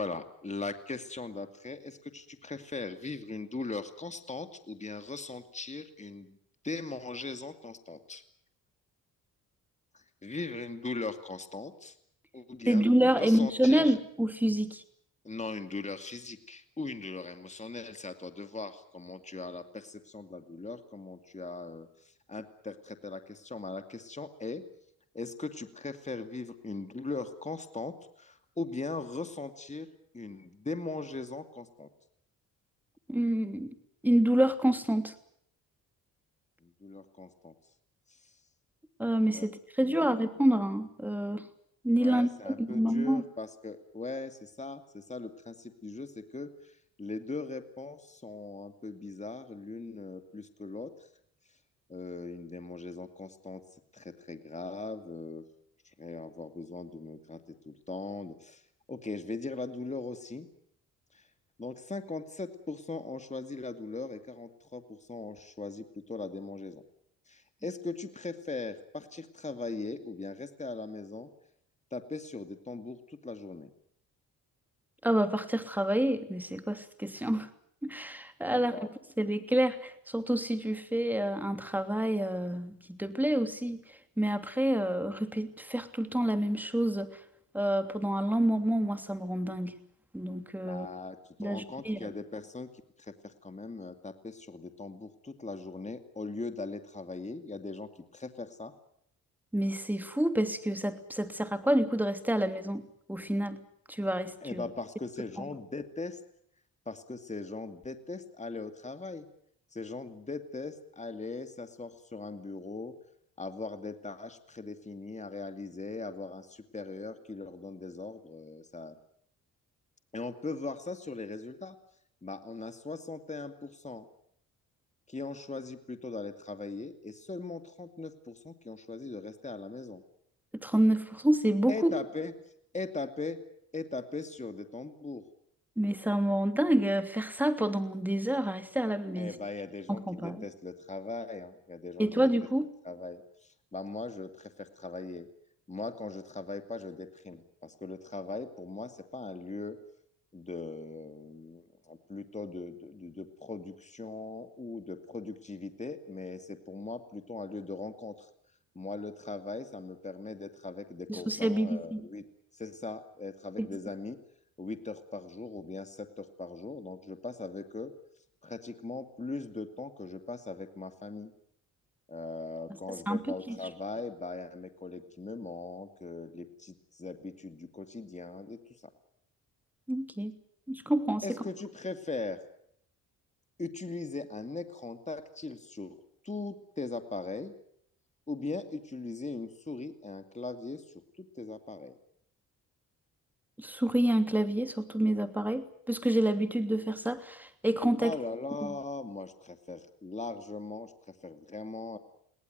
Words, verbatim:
Voilà. La question d'après, est-ce que tu préfères vivre une douleur constante ou bien ressentir une démangeaison constante? Vivre une douleur constante ou C'est bien douleur ressentir, émotionnelle ou physique? non, une douleur physique ou une douleur émotionnelle. C'est à toi de voir comment tu as la perception de la douleur, comment tu as euh, interprété la question. Mais la question est, est-ce que tu préfères vivre une douleur constante ou bien ressentir une démangeaison constante? Hmm, Une douleur constante. Une douleur constante. Euh, mais Ouais. c'était très dur à répondre, hein. Euh, ni l'un Ouais, ni c'est un l'autre, peu dur normalement. parce que, ouais, c'est ça, c'est ça le principe du jeu, c'est que les deux réponses sont un peu bizarres, l'une euh, plus que l'autre. Euh, une démangeaison constante, c'est très très grave. Euh, je vais avoir besoin de me gratter tout le temps. de- Ok, je vais dire la douleur aussi. Donc cinquante-sept pour cent ont choisi la douleur et quarante-trois pour cent ont choisi plutôt la démangeaison. Est-ce que tu préfères partir travailler ou bien rester à la maison, taper sur des tambours toute la journée? Ah bah partir travailler, mais c'est quoi cette question? Ah, la D'accord. réponse, elle est claire. Surtout si tu fais euh, un travail euh, qui te plaît aussi. Mais après, euh, répé- faire tout le temps la même chose euh, pendant un long moment, moi, ça me rend dingue. Donc euh, Bah, tu te là, rends je compte qu'il y a vais... des personnes qui préfèrent quand même euh, taper sur des tambours toute la journée au lieu d'aller travailler. Il y a des gens qui préfèrent ça. Mais c'est fou parce que ça, ça te sert à quoi du coup de rester à la maison au final? Tu vas rester, Eh tu vas ben parce rester que tout le ces gens temps. détestent, parce que ces gens détestent aller au travail. Ces gens détestent aller s'asseoir sur un bureau, avoir des tâches prédéfinies à réaliser, avoir un supérieur qui leur donne des ordres. euh, Ça... Et on peut voir ça sur les résultats. Bah, on a soixante et un pour cent qui ont choisi plutôt d'aller travailler et seulement trente-neuf pour cent qui ont choisi de rester à la maison. trente-neuf pour cent, c'est Et beaucoup. taper, et taper, et taper sur des tambours. Mais ça me rend dingue, euh, faire ça pendant des heures, à rester à la Eh maison. ben, il y a des Je gens comprends qui pas. détestent le travail, hein. Il y a des gens Et qui toi, du détestent le coup? travail. Bah, moi, je préfère travailler. Moi, quand je travaille pas, je déprime. Parce que le travail, pour moi, c'est pas un lieu de, plutôt de, de, de- de production ou de productivité, mais c'est pour moi plutôt un lieu de rencontre. Moi, le travail, ça me permet d'être avec des De copains, euh, sociabilité. oui, c'est ça, être avec des Exact. amis huit heures par jour ou bien sept heures par jour. Donc, je passe avec eux pratiquement plus de temps que je passe avec ma famille. Euh, Ça, Quand c'est je un vais peu pas au cliché. travail, bah, il y a mes collègues qui me manquent, euh, les petites habitudes du quotidien et tout ça. Ok, je comprends, c'est Est-ce que tu compréhensible. préfères utiliser un écran tactile sur tous tes appareils ou bien utiliser une souris et un clavier sur tous tes appareils? Souris et un clavier sur tous mes appareils, parce que j'ai l'habitude de faire ça. Écran Oh tactile. là là, moi je préfère largement, je préfère vraiment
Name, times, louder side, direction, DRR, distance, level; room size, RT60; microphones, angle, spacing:
voice 1, 0.0-6.4 6.6-8.2 9.9-12.0 12.3-14.0 15.2-21.9 22.3-24.6 25.1-29.9 30.1-31.9 36.6-37.5 39.3-39.5 39.8-40.2 42.0-50.9 51.9-53.6 53.9-55.4 56.0-57.4 57.7-58.6 58.9-60.5 61.1-61.2 61.6-66.8 67.3-71.3 71.9-73.7 78.4-78.9 90.6-92.7 93.0-98.7 104.4-106.2 106.9-109.3 109.7-113.0 113.4-119.0 120.1-121.8 122.2-124.0 125.1-130.0 131.7-132.3 132.7-133.4 133.7-135.2 139.2-142.3 142.8-143.2 143.7-145.3 145.7-149.8 150.3-158.3 158.8-162.3 162.5-164.2 164.6-167.9 168.4-171.3 172.1-178.6 181.2-182.4 183.6-186.0 186.2-187.5 188.3-190.8 191.2-191.9 198.0-200.9 201.2-202.0, left 3 dB, 20° left, 9 dB, 2.4 m, -40 dB
voice 2, 12.7-14.8 33.1-33.7 34.0-35.1 39.0-41.4 41.8-43.2 75.0-77.5 77.8-78.8 79.2-83.8 84.2-87.1 87.5-89.7 90.1-90.9 91.4-92.1 99.5-102.8 103.1-103.6 103.9-104.7 130.6-131.9 135.8-139.3 139.9-140.4 142.0-142.7 161.1-162.0 163.6-163.7 173.1-173.2 173.5-173.6 179.9-180.3 180.7-181.3 193.6-198.1 198.6-198.7, right 1 dB, 5° right, 9 dB, 2.9 m, -28 dB
22.0 x 18.5 x 9.4 m, 0.68 s
cardioid pair, 75°, 36 cm